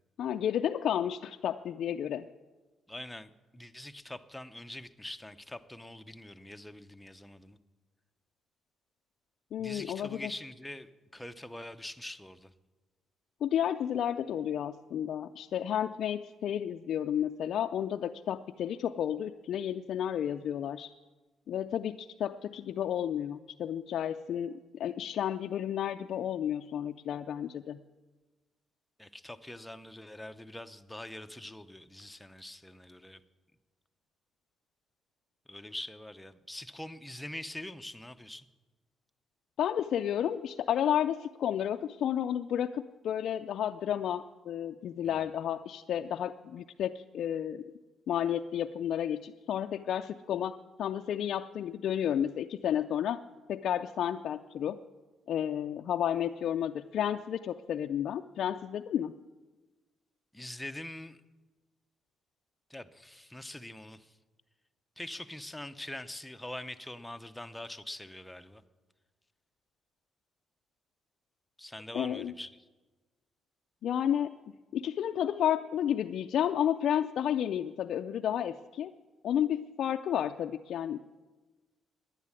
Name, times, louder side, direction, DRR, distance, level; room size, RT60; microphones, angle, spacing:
voice 1, 0.2-2.2 9.5-10.3 13.4-20.9 21.5-27.8 39.6-47.6 48.1-53.2 53.5-54.8 55.3-59.1 71.9-72.3 73.8-74.3 74.7-78.9 79.2-81.0, left 10 dB, 70° left, 5 dB, 0.4 m, -32 dB
voice 2, 2.9-7.6 9.6-12.5 29.0-33.2 35.5-38.5 45.0-45.3 60.3-61.2 62.7-64.2 65.0-68.6 71.6-72.7, left 1 dB, 5° left, 8 dB, 0.8 m, -44 dB
11.0 x 9.8 x 9.7 m, 1.2 s
cardioid pair, 90°, 0 cm